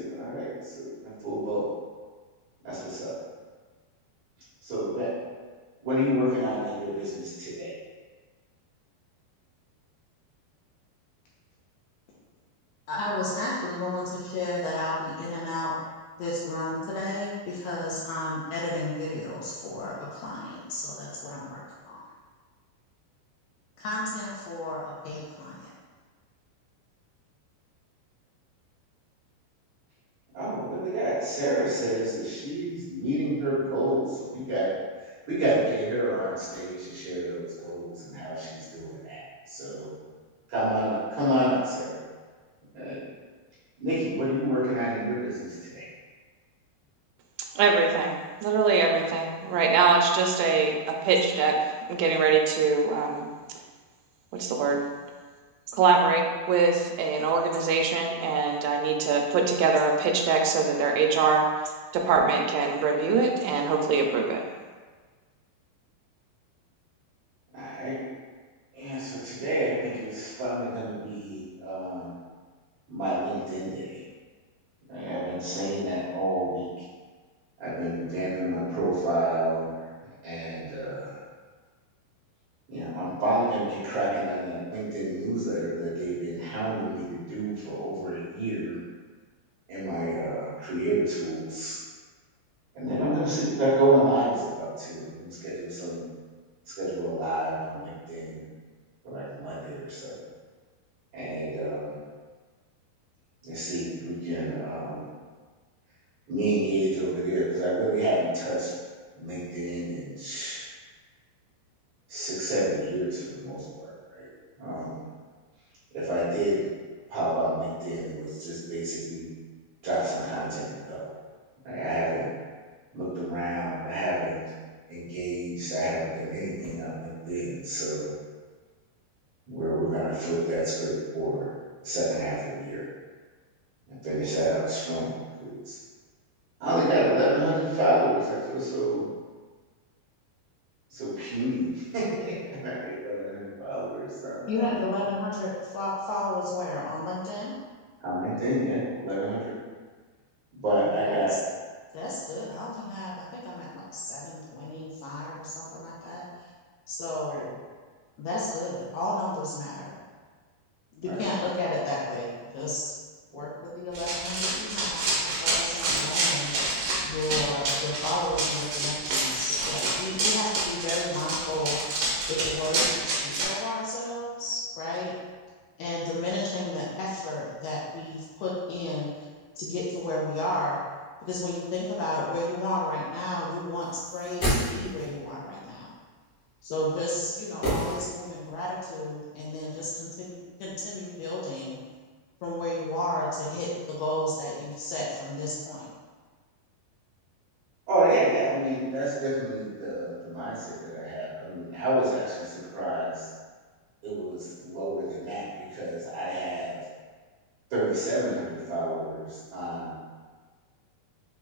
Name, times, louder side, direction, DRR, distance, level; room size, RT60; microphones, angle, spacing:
voice 1, 0.0-1.7 2.6-3.2 4.6-5.1 5.8-7.7 30.3-34.8 35.3-39.2 39.5-39.9 40.5-42.0 42.7-43.0 43.8-45.8 67.5-68.0 68.7-72.1 72.9-74.0 74.9-76.7 77.6-79.7 80.2-81.2 82.7-88.8 89.7-91.8 92.7-96.0 96.7-98.4 99.0-100.2 101.1-102.0 103.4-105.1 106.3-108.7 109.2-110.6 112.1-114.3 114.6-115.0 115.9-116.7 117.1-119.3 119.8-121.1 121.6-122.3 122.9-124.4 124.9-128.1 129.5-131.5 131.8-132.8 134.0-135.8 136.6-139.0 140.9-144.8 148.0-149.5 150.5-151.4 157.3-157.4 161.1-161.2 163.3-163.4 197.9-203.3 204.0-206.8 207.7-209.9, right 1 dB, 55° right, -11 dB, 2.3 m, -29 dB
voice 2, 12.9-15.8 16.2-22.0 23.8-25.7 144.5-147.5 150.9-151.2 151.9-156.2 156.9-157.5 158.2-159.9 160.9-162.3 162.5-162.9 163.3-175.1 175.8-179.1 179.6-180.8 181.2-185.9 186.6-191.8 192.4-195.9, left 1 dB, 80° left, -6 dB, 2.5 m, -32 dB
voice 3, 47.6-51.6 51.9-53.3 54.3-54.8 55.7-61.5 61.9-64.4, right 4 dB, 90° right, 2 dB, 2.8 m, -23 dB
Run, 163.9-173.4, right 2 dB, 75° right, 2.2 m, -28 dB
sound 1, 184.0-185.2 187.6-188.5 188.8-188.9, equal, 60° left, 1.4 m, -29 dB
7.0 x 3.0 x 2.3 m, 1.4 s
omnidirectional pair, 5.0 m